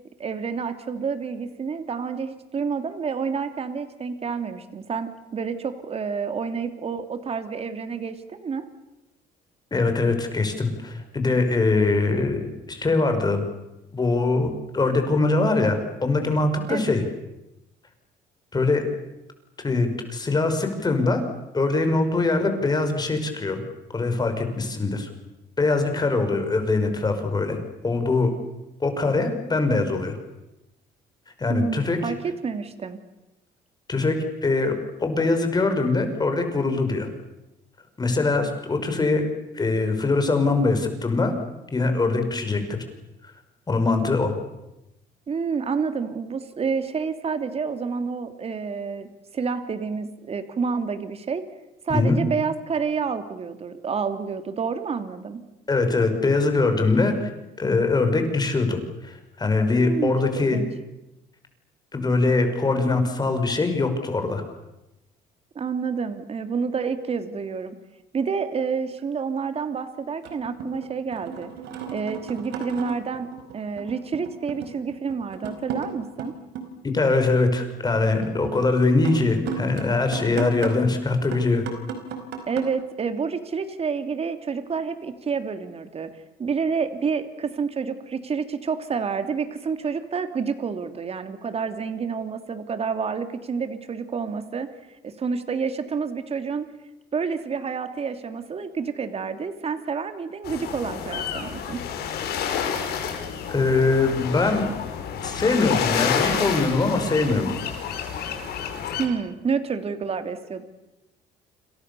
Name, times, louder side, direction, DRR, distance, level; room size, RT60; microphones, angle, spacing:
voice 1, 0.2-8.6 16.7-17.0 31.5-33.0 45.3-51.4 51.8-55.4 59.8-60.7 65.5-67.8 68.1-71.5 71.9-76.3 82.5-86.1 86.4-94.7 95.0-96.7 97.1-101.8 109.0-110.6, right 5 dB, 35° right, 8 dB, 3.0 m, -29 dB
voice 2, 9.7-13.4 13.9-17.0 18.5-18.9 19.6-21.2 21.5-23.6 23.9-25.1 25.6-27.6 27.8-28.3 28.8-30.2 31.4-32.0 33.9-34.7 35.0-37.1 38.0-39.2 39.5-41.3 41.7-42.6 43.7-44.4 51.9-52.2 55.7-57.3 57.6-60.6 61.9-64.4 76.8-81.6 103.5-104.7 105.2-107.6, left 3 dB, 25° left, 6 dB, 5.5 m, -22 dB
sound 1, 69.0-69.1 70.2-76.7 77.1-80.9 81.2-82.6, right 6 dB, 85° right, 4.9 m, -35 dB
sound 2, 100.4-109.1, left 8 dB, 70° left, 5.8 m, -29 dB
29.5 x 27.5 x 7.0 m, 0.95 s
cardioid pair, 110°, 17 cm